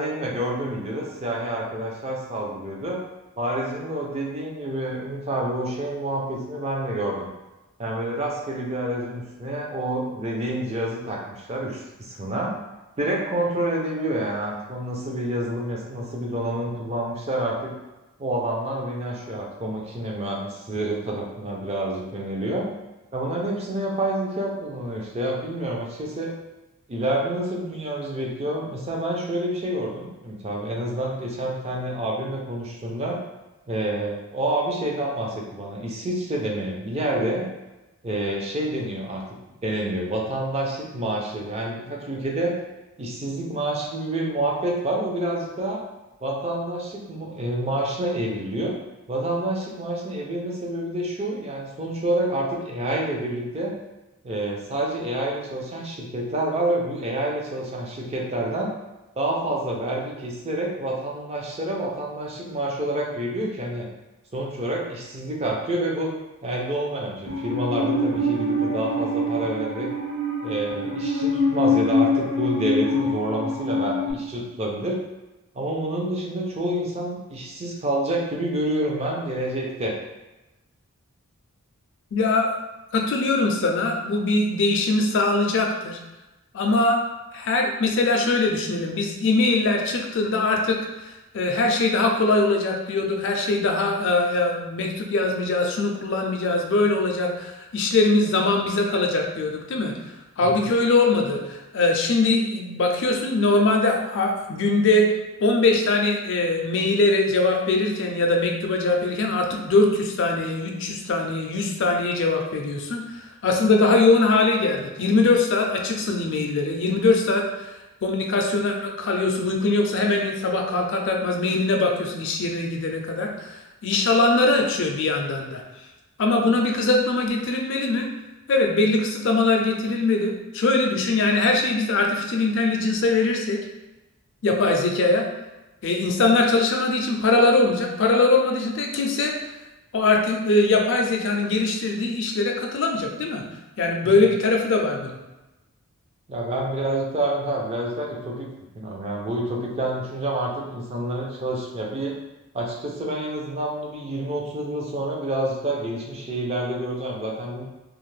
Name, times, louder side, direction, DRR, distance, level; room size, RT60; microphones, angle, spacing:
voice 1, 0.0-3.0 3.4-7.3 7.8-12.5 13.0-17.7 18.2-22.7 23.1-26.3 26.9-33.2 33.7-37.5 38.0-39.2 39.6-42.5 43.0-45.8 46.2-48.7 49.1-53.7 54.2-58.7 59.2-63.9 64.3-66.1 66.4-69.9 70.4-75.0 75.5-80.0 100.4-100.5 146.3-148.5 148.7-152.1 152.5-157.7, right 1 dB, 30° right, -1 dB, 0.5 m, -28 dB
Musical instrument, 67.3-74.1, left 2 dB, 70° right, 1.0 m, -24 dB
voice 2, 82.1-82.5 82.9-86.0 86.5-87.0 87.3-100.0 100.4-105.1 105.4-113.0 113.4-117.4 118.0-123.5 123.8-125.6 126.2-128.1 128.5-133.6 134.4-135.3 135.8-139.4 139.9-143.4 143.8-145.2, left 3 dB, 55° left, 2 dB, 0.4 m, -21 dB
2.5 x 2.4 x 3.2 m, 1.0 s
head